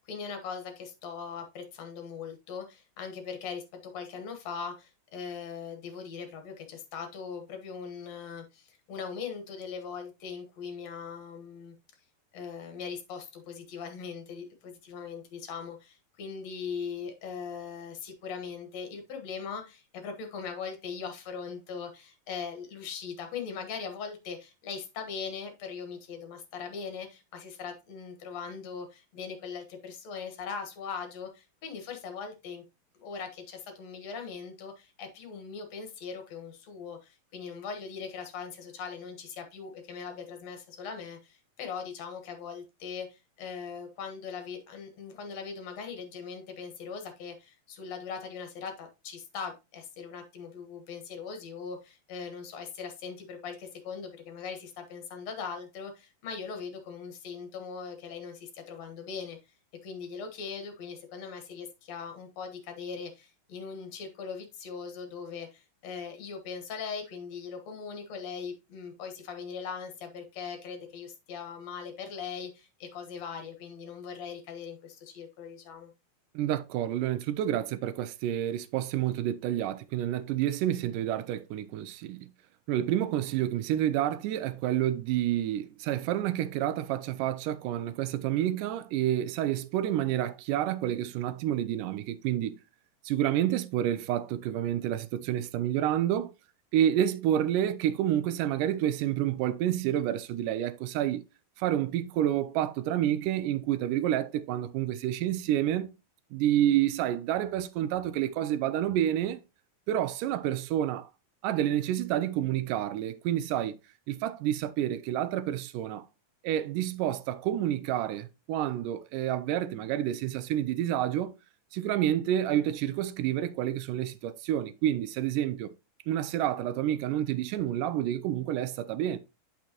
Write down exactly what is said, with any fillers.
Quindi è una cosa che sto apprezzando molto, anche perché rispetto a qualche anno fa, ehm, devo dire proprio che c'è stato proprio un un aumento delle volte in cui mi ha mhmm, ehm, mi ha risposto positivamente di positivamente diciamo. Quindi, ehm, sicuramente. Il problema è proprio come a volte io affronto, ehm, l'uscita, quindi magari a volte lei sta bene, però io mi chiedo: "Ma starà bene? Ma si starà, mhmm, trovando bene con le altre persone? Sarà a suo agio?" Quindi forse a volte, ora che c'è stato un miglioramento, è più un mio pensiero che un suo. Quindi non voglio dire che la sua ansia sociale non ci sia più e che me l'abbia trasmessa solo a me, però diciamo che a volte, ehm, quando la ve an quando la vedo magari leggermente pensierosa, che sulla durata di una serata ci sta essere un attimo più pensierosi o, ehm, non so, essere assenti per qualche secondo perché magari si sta pensando ad altro, ma io lo vedo come un sintomo che lei non si stia trovando bene e quindi glielo chiedo, quindi secondo me si rischia un po' di cadere in un circolo vizioso dove, ehm, io penso a lei, quindi glielo comunico, lei, mhmm, poi si fa venire l'ansia perché crede che io stia male per lei e cose varie, quindi non vorrei ricadere in questo circolo, diciamo. D'accordo, allora innanzitutto grazie per queste risposte molto dettagliate, quindi al netto di esse mi sento di darti alcuni consigli. Allora, il primo consiglio che mi sento di darti è quello di, sai, fare una chiacchierata faccia a faccia con questa tua amica e, sai, esporre in maniera chiara quelle che sono un attimo le dinamiche. Quindi sicuramente esporre il fatto che ovviamente la situazione sta migliorando ed esporle che comunque, sai, magari tu hai sempre un po' il pensiero verso di lei. Ecco, sai, fare un piccolo patto tra amiche in cui, tra virgolette, quando comunque si esce insieme di, sai, dare per scontato che le cose vadano bene, però se una persona ha delle necessità di comunicarle, quindi sai, il fatto di sapere che l'altra persona è disposta a comunicare quando, ehm, avverte magari delle sensazioni di disagio, sicuramente aiuta a circoscrivere quelle che sono le situazioni. Quindi se ad esempio una serata la tua amica non ti dice nulla, vuol dire che comunque lei è stata bene.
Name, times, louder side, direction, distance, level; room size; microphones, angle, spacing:
voice 1, 0.0-11.7 12.3-32.6 33.0-59.4 59.8-75.9, left 6 dB, 60° left, 2.3 m, -40 dB
voice 2, 76.4-82.3 82.7-92.6 93.0-96.3 96.7-101.3 101.6-105.9 106.3-109.4 109.9-111.1 111.4-113.8 114.1-116.1 116.4-121.3 121.7-125.7 126.1-129.2, right 12 dB, 80° right, 2.1 m, -29 dB
8.5 x 5.9 x 2.9 m
omnidirectional pair, 3.8 m